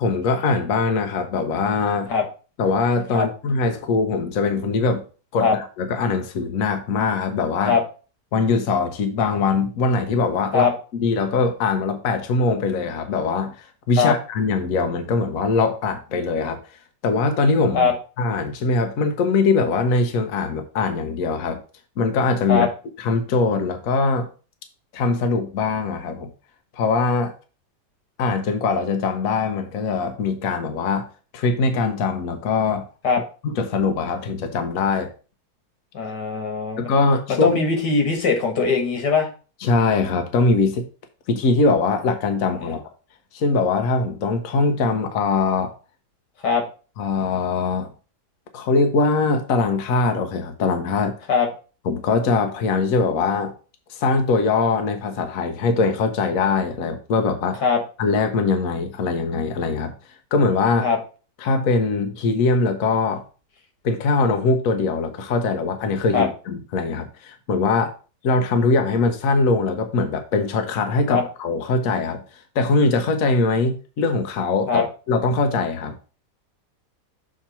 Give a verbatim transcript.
ผมก็อ่านบ้างนะครับแบบว่าครับแต่ว่าตอนครับไฮสคูลผมจะเป็นคนที่แบบกดดันแล้วครับก็อ่านหนังสือหนักมากครับแบบว่าครับวันหยุดเสาร์อาทิตย์บางวันวันไหนที่แบบว่าเราครับดีเราก็อ่านวันละแปดชั่วโมงไปเลยครับแบบว่าวิชาครับการอย่างเดียวมันก็เหมือนว่าเราอ่านไปเลยครับแต่ว่าตอนที่ผมครับอ่านใช่ไหมครับมันก็ไม่ได้แบบว่าในเชิงอ่านแบบอ่านอย่างเดียวครับมันก็อาจจะมีแบบครับทำโจทย์แล้วก็ทำสรุปบ้างอะครับผม เพราะว่าอ่านจนกว่าเราจะจำได้มันก็จะมีการแบบว่าทริคในการจำแล้วก็ครับจดสรุปอะครับถึงจะจำได้อ่าแล้วก็ช่วงมันต้องมีวิธีพิเศษของตัวเองงี้ใช่ปะใช่ครับต้องมีวิธีวิธีที่แบบว่าหลักการจำของเราอืมเช่นแบบว่าถ้าผมต้องท่องจำอ่าครับอ่าเขาเรียกว่าตารางธาตุโอเคครับตารางธาตุครับผมก็จะพยายามที่จะแบบว่าสร้างตัวย่อในภาษาไทยให้ตัวเองเข้าใจได้อะไรว่าแบบว่าครับอันแรกมันยังไงอะไรยังไงอะไรครับก็เหมือนว่าครับถ้าเป็นฮีเลียมแล้วก็เป็นแค่ฮอนูกตัวเดียวเราก็เข้าใจแล้วว่าอันนี้คือฮีเลียมครับอะไรครับเหมือนว่าเราทำทุกอย่างให้มันสั้นลงแล้วก็เหมือนแบบเป็นช็อตคัทให้กับเขาครับเข้าใจครับแต่คนอื่นจะเข้าใจไหมเรื่องของเขาแต่ครับเราต้องเข้าใจครับ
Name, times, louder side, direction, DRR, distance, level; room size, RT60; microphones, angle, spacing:
voice 1, 0.0-2.1 2.6-5.1 5.3-7.8 8.3-16.6 17.0-17.9 18.2-21.6 22.0-22.7 23.0-24.3 24.9-26.3 26.7-27.3 28.2-31.1 31.3-32.9 33.4-35.1 36.8-37.6 39.6-40.9 41.3-42.8 43.3-45.7 47.0-47.9 48.5-51.1 51.9-53.5 53.9-57.6 58.0-59.9 60.3-60.9 61.4-63.2 63.8-67.9 68.2-72.2 72.5-76.1, left 4 dB, 60° left, 5 dB, 1.2 m, -22 dB
voice 2, 35.9-36.8 37.3-39.3 42.6-42.7 46.4-46.6 51.3-51.5 57.6-57.8 60.8-61.0 66.1-66.3 71.1-71.2 74.7-74.8, left 5 dB, 85° left, 2 dB, 2.1 m, -20 dB
7.1 x 2.9 x 5.6 m, 0.36 s
omnidirectional pair, 1.8 m